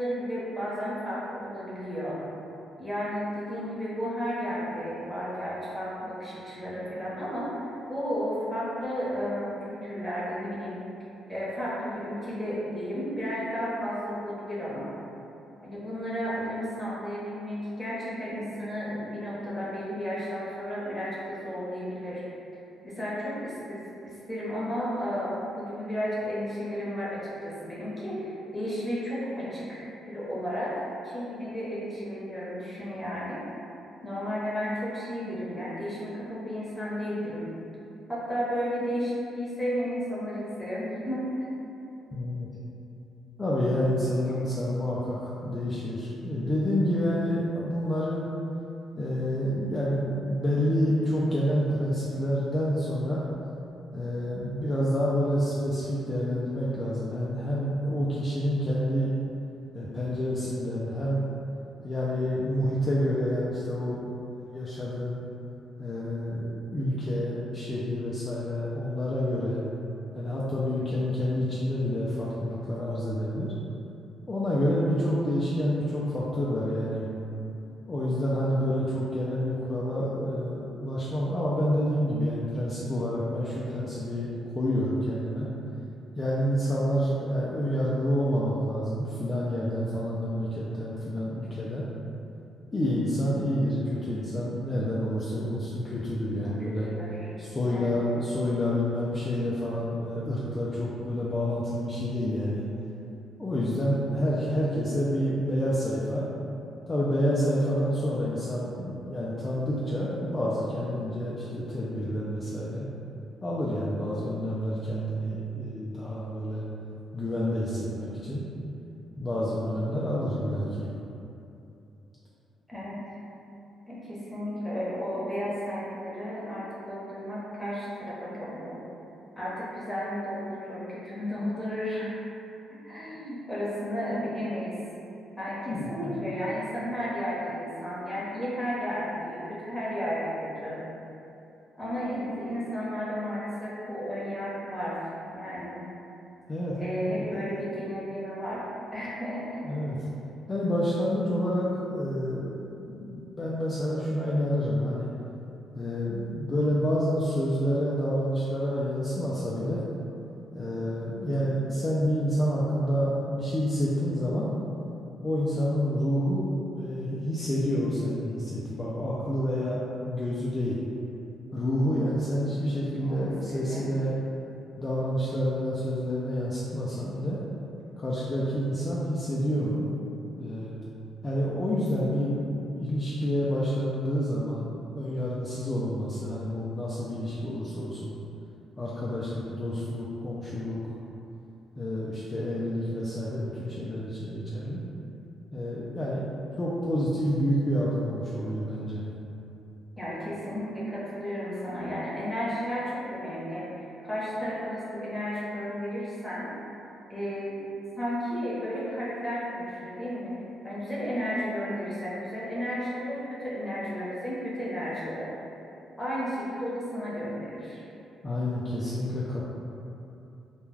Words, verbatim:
Ve bazen farklı olabiliyor. Yani, dediğin gibi bu her yerde var gerçi farklı bakış açıları filan ama bu farklı, eee, kültürlerde, ne bileyim, eee, farklı bir ülkede diyelim biraz daha fazla olabilir ama. Hani, bunlara uyum sağlayabilmek gerçekten insanı bir noktadan, belli bir yaştan sonra birazcık da zorlayabilir. Mesela çok istes isterim ama, aaa, bu gibi birazcık endişelerim var açıkçası benim ki değişime çok açık biri olarak kendimi de endişeleniyorum. Düşün yani. Normalde ben çok şey birim yani değişime kapalı bir insan değildim. Hatta böyle değişikliği sevmeyen insanları hiç sevmem. Evet. Tabii ya insanın insanı muhakkak değişir. E, Dediğim gibi yani bunların e, yani belli çok genel prensiplerden sonra e, biraz daha böyle spesifik değerlendirmek lazım. Hem, hem o kişinin kendi e, penceresinden hem yani muhite göre yani işte o yaşadığı e, ülke, şehir vesaire onlara göre yani hatta bir ülkenin kendi içinde bile farklılıklar arz edebilir. Ona göre birçok değişken birçok faktör var yani. O yüzden hani böyle çok genel bir kurala e, ulaşmam ama ben dediğim gibi yani prensip olarak ben şu prensibi koyuyorum kendime. Yani insanlar yani ön yargılı olmamak lazım. Filan yerden falan memleketten filan ülkeden. İyi insan iyidir, kötü insan nereden olursa olsun kötüdür yani Tabii, böyle tabii. soyla soyla bilmem şeyle falan e, ırkla çok böyle bağlantılı bir şey değil yani. O yüzden her herkese bir beyaz sayfa. Tabii beyaz sayfadan sonra insan yani tanıdıkça bazı kendince işte tedbirler vesaire alır yani bazı önlemler kendini e, daha böyle güvende hissetmek için bazı önlemler alır illaki. Evet. E, kesinlikle öyle. O beyaz sayfaları artık doldurmak karşı tarafa kalıyor. Artık güzel mi doldurur, o kötü mü doldurur? Orasını bilemeyiz. Yani kesinlikle ya insan her yerde insan. Yani iyi her yerde iyi, kötü her yerde kötü. Ama in- insanlarda maalesef bu ön yargı var. Yani Evet. e, hep böyle bir genelleme var. Evet. Yani başlangıç olarak e, ben mesela şuna inanırım hani e, böyle bazen sözlere, davranışlara yansımasa bile e, yani sen bir insan hakkında bir şey hissettiğin zaman o insanın ruhu e, hissediyor senin hissettiğin bak aklı veya gözü değil. Ruhu yani sen hiçbir şekilde Kesinlikle. sesine, davranışlarına, sözlerine yansıtmasan bile karşıdaki insan hissediyor onu. Ee, yani o yüzden bir ilişkiye başlandığı zaman ön yargısız olunması, hani bu nasıl bir ilişki olursa olsun, arkadaşlık, dostluk, komşuluk, e, işte evlilik vesaire bütün şeyler için geçerli. Ee, yani çok pozitif büyük bir adım olmuş oluyor bence. Ya kesinlikle katılıyorum sana. Yani enerjiler çok önemli. Karşı tarafa nasıl enerji gönderirsen e, sanki böyle kalpler konuşuyor değil mi? Yani güzel enerji gönderirsen güzel enerji alır, kötü enerji gönderirsen kötü enerji alır. Aynı şekilde o da sana gönderir. Aynen kesinlikle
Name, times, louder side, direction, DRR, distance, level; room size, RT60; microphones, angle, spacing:
voice 1, 0.0-2.2 2.8-10.8 11.3-14.9 15.6-22.2 22.8-23.8 24.1-33.4 34.0-37.5 38.1-41.4 44.0-44.3 96.4-97.3 97.7-98.0 122.7-123.2 123.8-128.8 129.4-132.2 132.8-134.8 135.4-140.8 141.8-144.9 145.3-145.8 146.8-148.6 148.9-149.6 173.0-173.9 200.0-203.7 204.0-206.5 207.1-207.6 208.0-215.3 216.0-217.8, equal, 5° left, -8 dB, 0.9 m, -33 dB
voice 2, 42.1-42.5 43.4-48.2 49.0-53.2 53.9-59.1 59.7-61.3 61.8-64.0 64.5-65.3 65.8-69.6 70.2-73.5 74.3-77.1 77.9-85.5 86.2-91.8 92.7-96.9 97.4-102.7 103.4-106.2 106.9-112.8 113.4-116.6 117.1-118.5 119.2-120.9 135.7-136.3 146.5-146.8 147.2-147.4 149.6-150.1 150.5-155.1 155.8-159.8 160.5-164.5 165.2-166.5 166.7-170.8 171.5-174.2 174.8-177.4 178.0-179.9 180.4-180.7 181.2-182.4 182.7-188.1 188.8-190.8 191.8-194.8 195.5-196.3 196.6-199.0 218.2-219.4, equal, 25° left, -7 dB, 0.3 m, -28 dB
2.3 x 2.2 x 3.1 m, 2.8 s
cardioid pair, 90°, 0 cm